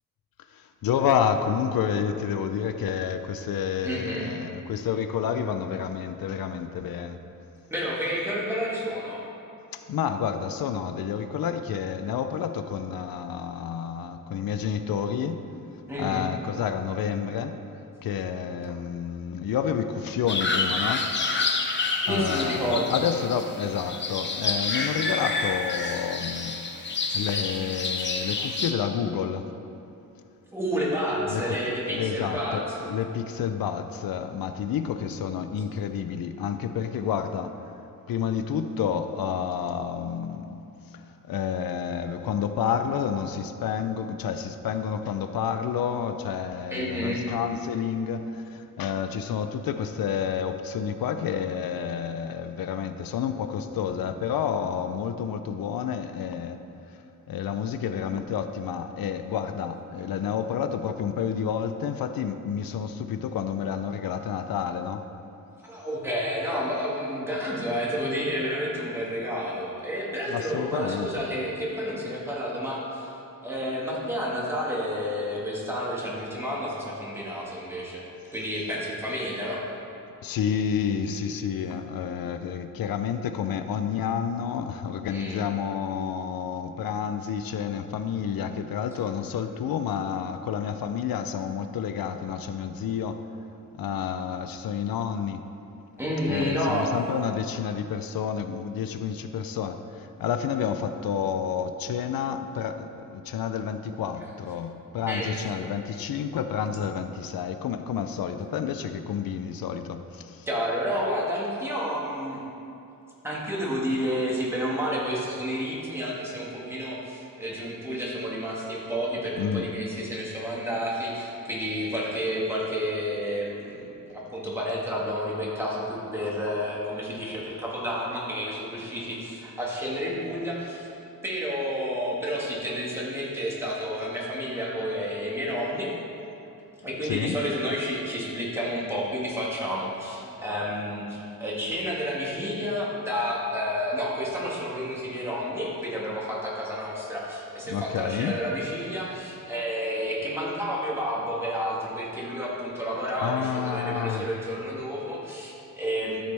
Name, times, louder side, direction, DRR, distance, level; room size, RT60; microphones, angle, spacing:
voice 1, 0.5-7.2 9.7-15.5 16.0-17.6 18.0-21.1 22.1-26.6 27.1-29.5 31.3-31.6 31.8-37.5 38.1-40.6 41.2-56.6 57.3-65.0 70.3-71.1 80.2-93.2 93.8-95.4 96.3-110.5 119.4-119.7 137.0-137.4 147.7-148.4 153.2-154.3, left 8 dB, 80° left, 8 dB, 0.5 m, -29 dB
voice 2, 3.8-4.3 7.7-9.2 15.9-16.2 22.1-22.9 30.5-32.9 46.7-47.2 65.7-73.1 73.4-78.0 78.3-79.6 85.1-85.4 96.0-96.9 105.1-105.5 110.5-112.4 113.2-130.9 131.2-135.9 136.8-156.2, equal, 5° right, -5 dB, 1.7 m, -30 dB
sound 1, 20.3-28.7, left 4 dB, 35° left, 0.7 m, -28 dB
12.5 x 8.1 x 3.4 m, 2.7 s
wide cardioid pair, 180°, 34 cm